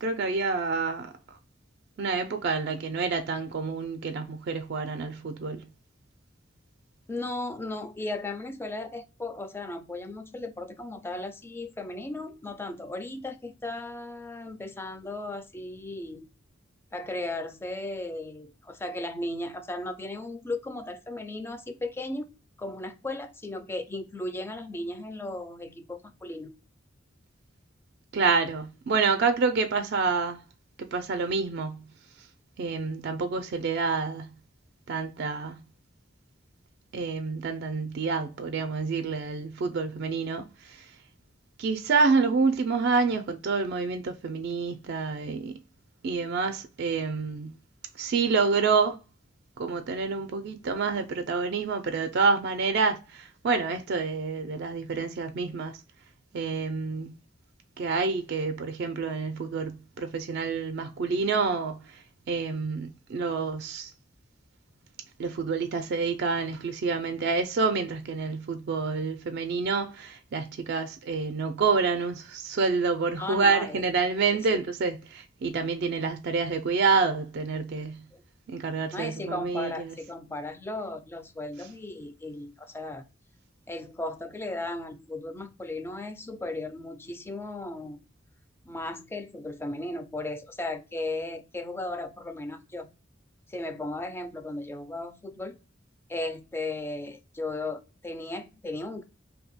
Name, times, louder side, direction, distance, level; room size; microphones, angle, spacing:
voice 1, 0.0-1.1 2.0-5.7 28.1-30.4 30.8-31.9 32.6-34.3 34.9-35.6 36.9-40.9 41.6-45.6 46.0-47.5 48.0-49.0 49.6-55.8 56.3-57.1 57.8-63.9 65.2-78.0 78.5-79.9, right 4 dB, 60° right, 0.4 m, -28 dB
voice 2, 7.1-16.3 16.9-22.3 22.6-26.5 73.2-73.9 74.3-74.6 78.1-78.2 78.9-83.0 83.7-88.0 88.7-92.9 93.5-95.6 96.1-99.0, left 2 dB, 10° left, 0.3 m, -36 dB
2.7 x 2.1 x 3.9 m
head